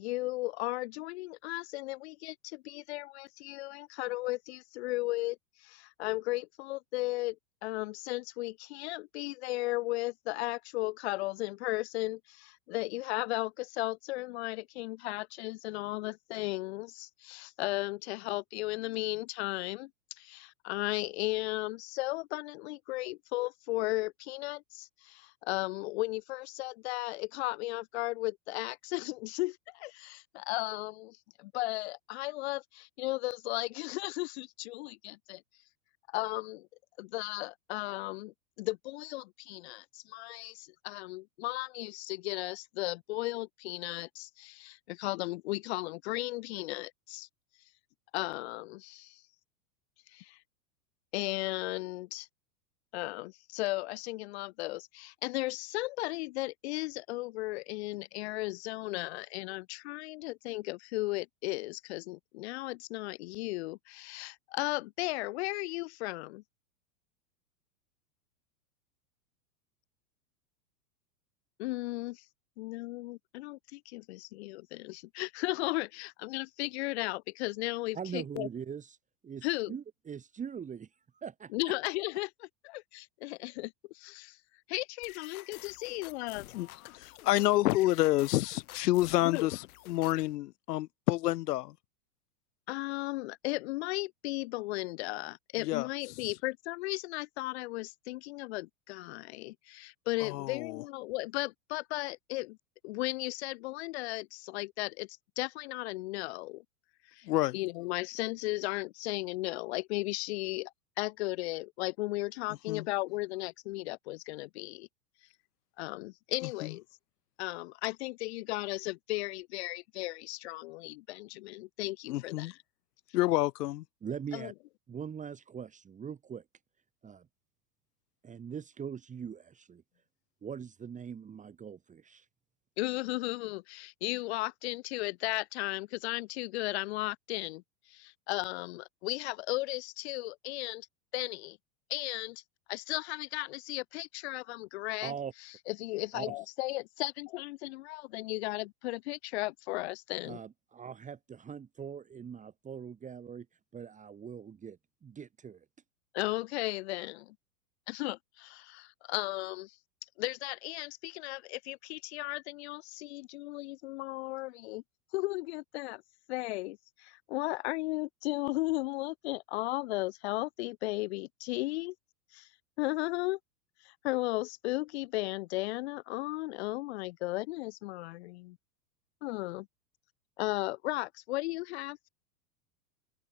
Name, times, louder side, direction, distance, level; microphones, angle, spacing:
voice 1, 0.0-5.4 5.6-7.4 7.6-19.9 20.2-35.4 36.1-36.7 37.0-47.3 48.1-49.2 50.1-50.4 51.1-52.3 52.9-66.4 71.6-72.2 72.6-78.5 79.4-79.8 81.5-84.4 84.7-86.5 89.2-89.5 92.7-102.6 102.8-106.6 107.1-107.3 107.5-110.7 111.0-114.9 115.8-116.8 117.4-122.6 124.3-124.5 132.8-137.6 137.9-140.9 141.1-141.6 141.9-142.4 142.7-145.1 145.7-150.4 156.1-157.4 157.9-159.7 160.2-164.8 165.1-166.0 166.3-171.9 172.3-172.5 172.8-173.4 173.8-178.6 179.2-179.7 180.4-182.1, left 21 dB, 45° left, 0.4 m, -35 dB
voice 2, 77.9-79.0 79.2-80.9 81.1-81.5 124.0-124.5 124.9-126.4 127.0-127.3 128.2-129.8 130.4-132.3 145.0-145.3 146.1-146.3 150.2-153.5 153.7-155.7, right 7 dB, 15° right, 2.3 m, -42 dB
sound 1, 85.0-90.4, left 16 dB, 65° left, 6.0 m, -51 dB
voice 3, 87.0-89.6 89.9-91.7 95.6-95.9 100.2-100.8 107.3-107.5 112.7-112.9 116.6-116.7 122.1-122.5 123.1-123.8, left 17 dB, 85° left, 0.7 m, -28 dB
supercardioid pair, 140°, 47 cm